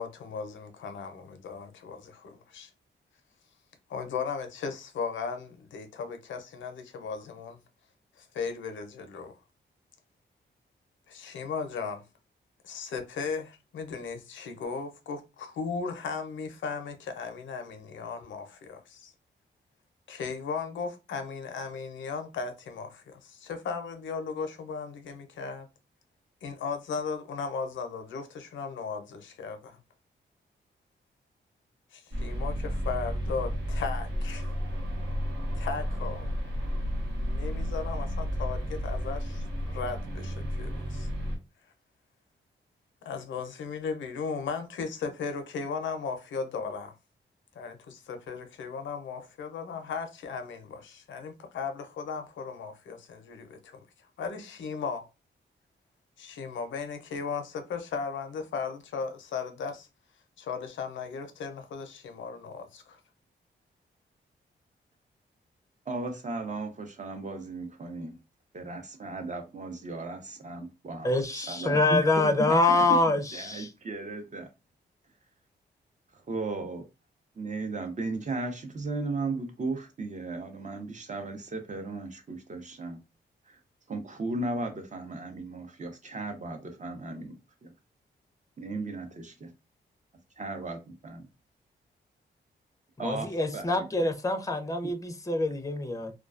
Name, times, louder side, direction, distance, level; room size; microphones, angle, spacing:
voice 1, 0.0-2.7 3.9-7.6 8.2-9.3 11.1-12.0 12.6-19.1 20.1-25.7 26.4-29.8 31.9-34.5 35.5-36.3 37.2-41.1 43.0-46.9 47.5-53.8 54.2-55.1 56.2-59.9 60.4-63.0, left 5 dB, 90° left, 0.6 m, -36 dB
sound 1, 32.1-41.4, equal, 75° right, 0.9 m, -32 dB
voice 2, 65.9-68.2 68.5-74.5 76.1-76.8 77.4-83.0 83.5-83.6 83.9-87.3 87.6-87.7 88.6-89.5 90.4-91.2 93.0-93.9 94.8-94.9, right 3 dB, 40° right, 0.7 m, -36 dB
voice 3, 71.0-73.7 93.0-96.1, left 2 dB, 15° left, 0.5 m, -25 dB
2.3 x 2.2 x 2.4 m
cardioid pair, 75°, 19 cm